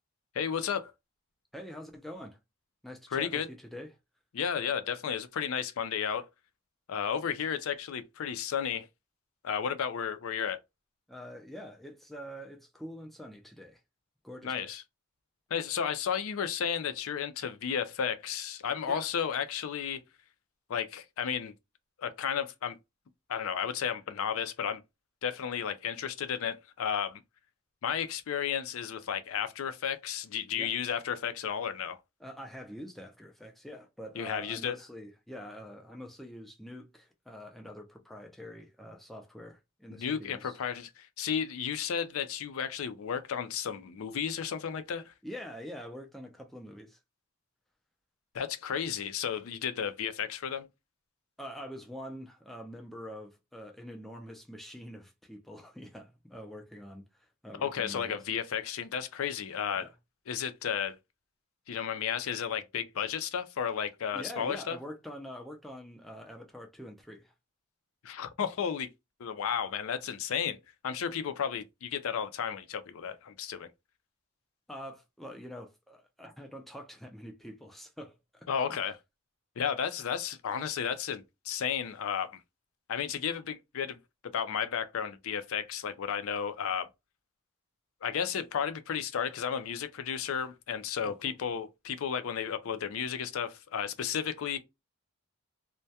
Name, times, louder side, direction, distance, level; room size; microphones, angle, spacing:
voice 1, 0.3-0.9 3.1-3.5 4.3-6.3 6.9-8.9 9.4-10.6 14.4-14.8 15.5-20.0 20.7-21.5 22.0-22.8 23.3-24.8 25.2-27.2 27.8-32.0 34.2-34.8 39.9-45.1 48.3-50.7 57.6-59.9 60.3-61.0 61.7-64.8 68.0-68.9 69.2-70.6 70.8-73.7 78.5-79.0 79.6-82.4 82.9-84.0 84.3-86.9 88.0-94.6, left 7 dB, 65° left, 0.4 m, -33 dB
voice 2, 1.5-2.4 2.8-4.0 11.1-13.8 14.2-14.7 18.9-19.1 30.6-30.8 32.2-40.6 45.2-47.0 51.4-58.2 59.7-59.9 64.1-67.3 74.7-78.8 91.0-91.3, equal, ahead, 0.4 m, -45 dB
2.2 x 2.1 x 2.7 m
head